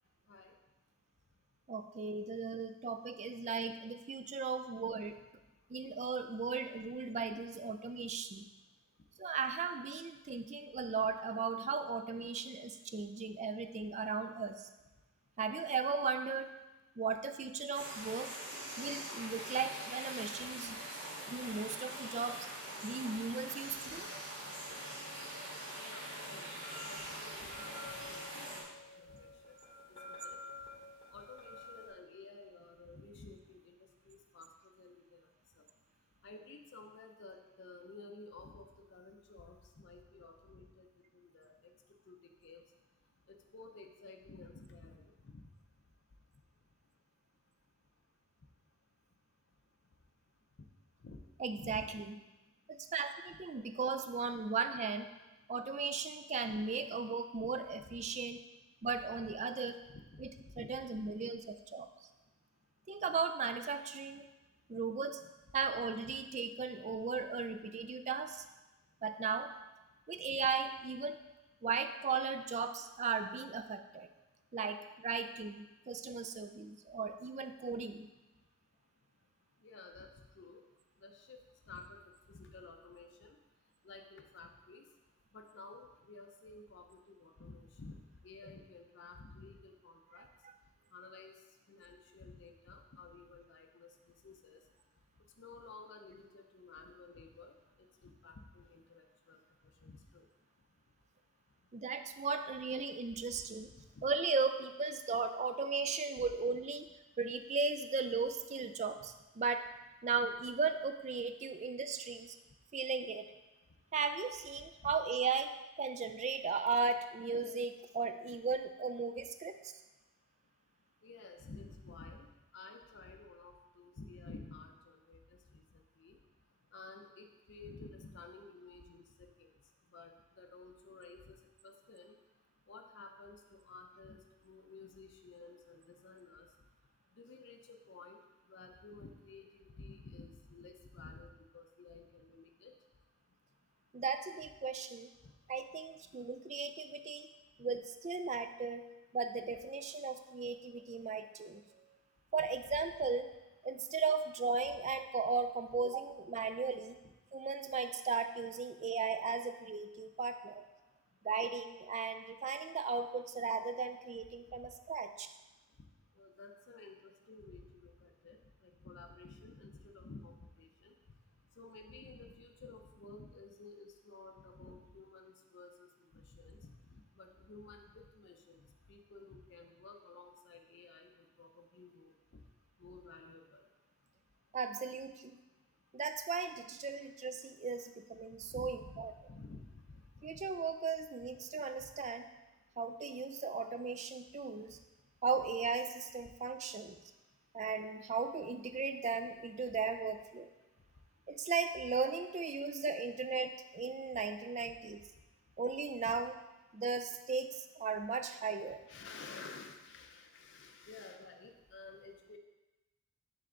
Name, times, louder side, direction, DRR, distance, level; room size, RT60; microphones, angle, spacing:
voice 1, 1.7-5.2 5.7-8.5 9.2-14.7 15.4-16.5 17.0-18.4 18.8-20.8 21.3-22.5 22.8-24.1 51.4-52.2 52.7-55.1 55.5-58.4 58.8-59.8 60.2-60.3 60.6-61.9 62.9-64.2 64.7-65.2 65.5-68.4 69.0-69.5 70.1-71.2 71.6-74.1 74.5-78.1 90.4-90.5 101.7-103.7 104.0-106.9 107.2-109.6 110.0-112.4 112.7-113.3 113.9-119.6 143.9-145.1 145.5-147.3 147.6-148.9 149.1-151.9 152.3-153.3 153.6-157.0 157.3-160.7 161.2-165.3 184.5-185.4 185.9-189.1 190.2-192.2 192.8-194.8 195.2-197.0 197.5-200.5 201.3-205.0 205.6-206.3 206.7-208.8, right 5 dB, 35° right, 9 dB, 0.3 m, -36 dB
sound 1, 17.7-28.6, right 1 dB, 70° right, 1.9 m, -44 dB
sound 2, 23.8-31.9, left 2 dB, 30° left, 2.4 m, -52 dB
voice 2, 25.8-26.5 26.9-27.8 28.1-28.7 29.0-29.3 30.0-30.4 31.1-33.8 34.1-34.5 34.8-35.2 36.2-40.9 41.1-41.5 42.1-42.2 42.4-42.6 43.3-45.4 51.0-51.2 51.6-51.9 60.1-60.3 60.6-60.7 79.6-80.1 80.4-80.6 81.0-81.4 81.7-82.0 82.3-83.4 83.8-84.8 85.3-87.9 88.2-90.3 90.9-91.3 91.7-93.9 94.2-94.6 95.4-97.5 98.0-99.4 99.8-100.2 104.0-104.1 106.2-106.3 121.0-122.3 122.5-125.2 125.5-125.6 126.0-126.2 126.7-129.0 129.4-129.5 129.9-130.1 130.4-131.4 131.6-132.1 132.7-134.2 134.4-136.5 137.2-138.2 138.5-142.7 152.4-152.5 166.2-167.0 167.3-168.4 168.8-170.3 170.6-170.9 171.6-175.9 176.1-176.7 177.2-181.1 181.4-182.4 182.8-183.6 188.5-189.7 208.9-212.4, left 3 dB, 60° left, 4 dB, 0.5 m, -53 dB
9.9 x 3.4 x 3.8 m, 1.1 s
head